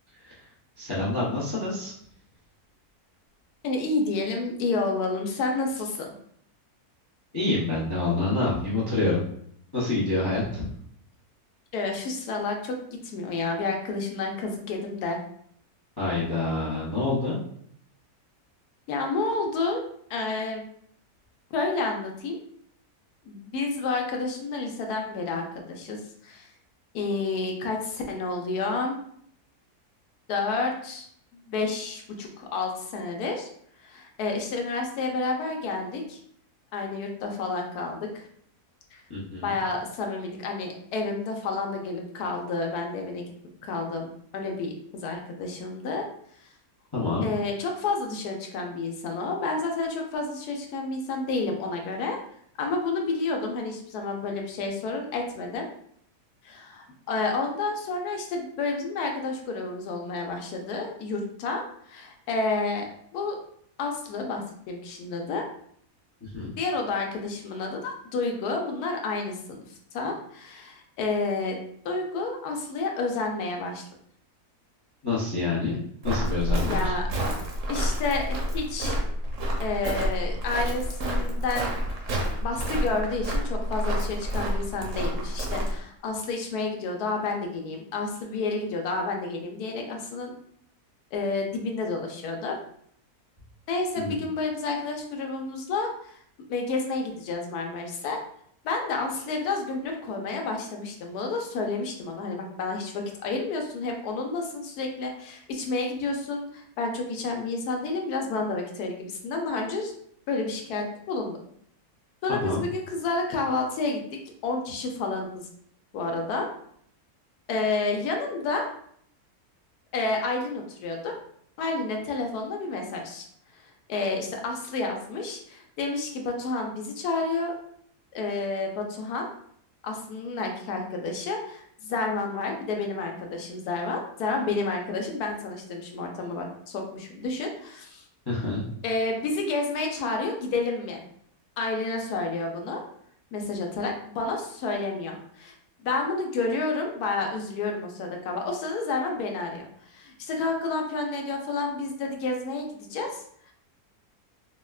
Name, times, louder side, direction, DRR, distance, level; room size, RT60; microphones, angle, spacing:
voice 1, 0.8-1.9 7.3-9.2 9.7-10.6 16.0-17.4 39.1-39.6 46.9-47.3 66.2-66.5 75.0-75.8 76.0-76.9 94.0-94.2 112.3-112.6 138.3-138.7, left 2 dB, 35° left, -6 dB, 0.4 m, -27 dB
voice 2, 3.6-6.1 11.7-12.8 13.1-15.2 18.9-19.8 20.1-20.6 21.5-22.4 23.3-26.5 26.9-29.0 30.3-31.1 31.5-33.5 33.8-36.2 36.7-38.3 38.9-39.0 39.4-43.3 43.6-44.1 44.3-46.0 46.4-46.5 47.2-52.2 52.6-55.7 56.4-62.9 63.1-63.4 63.8-65.4 66.6-71.6 71.8-73.9 76.7-77.1 77.7-79.0 79.6-81.7 82.4-90.3 91.1-92.6 93.7-96.2 96.5-98.2 98.6-109.9 110.3-111.4 112.2-114.0 114.4-115.5 115.9-116.5 117.5-118.7 119.9-121.1 121.6-123.3 123.5-123.6 123.9-127.5 128.1-129.3 129.8-138.0 138.8-141.0 141.6-142.8 143.3-153.2 153.5-153.6, left 3 dB, 85° left, 2 dB, 1.1 m, -30 dB
Walk footsteps, 76.0-85.8, equal, 65° right, 0.9 m, -28 dB
4.2 x 2.1 x 2.3 m, 0.65 s
omnidirectional pair, 1.6 m